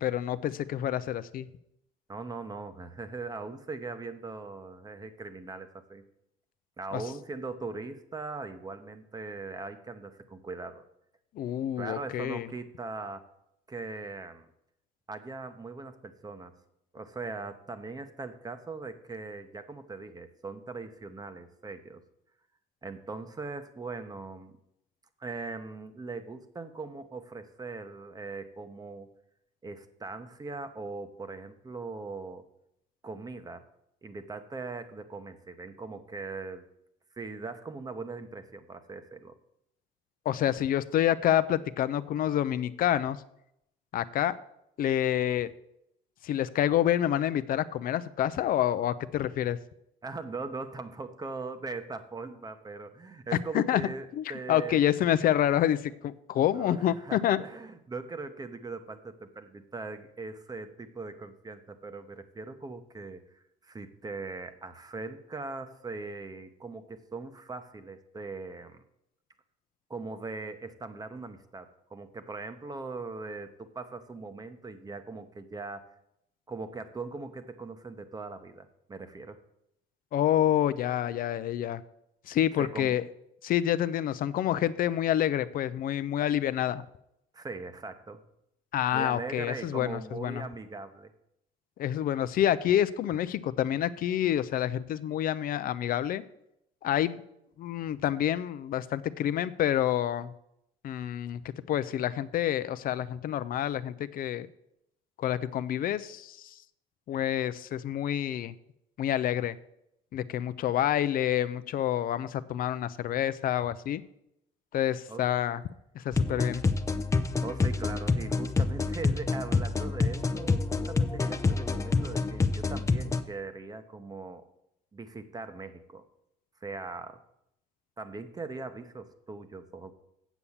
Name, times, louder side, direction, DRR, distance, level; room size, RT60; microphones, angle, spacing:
voice 1, 0.0-1.5 6.9-7.0 11.3-12.5 40.2-43.2 43.9-44.3 44.8-45.5 46.2-49.6 53.5-53.8 54.2-57.4 80.1-81.8 82.3-83.0 83.4-86.8 88.7-90.4 91.8-96.2 96.8-97.2 97.6-100.3 100.8-101.4 101.7-104.5 105.2-106.6 107.1-108.5 109.0-109.6 110.1-114.0 114.7-115.6 115.9-116.6, left 11 dB, 60° left, 14 dB, 0.5 m, -28 dB
voice 2, 2.1-6.0 6.8-10.8 11.8-13.2 13.7-14.5 15.1-16.5 16.9-22.0 22.8-24.6 25.2-29.1 29.6-32.5 33.0-33.7 34.0-36.7 37.2-39.3 50.0-54.8 56.5-68.8 69.9-75.9 76.5-79.4 82.6-82.9 87.3-88.2 88.9-91.1 115.1-115.2 117.4-124.5 124.9-126.0 126.6-127.2 128.0-129.9, right 3 dB, 20° right, 10 dB, 1.0 m, -40 dB
sound 1, 116.1-123.2, left 4 dB, 20° left, 0.7 m, -27 dB
8.2 x 7.0 x 7.2 m, 0.78 s
cardioid pair, 110°, 17 cm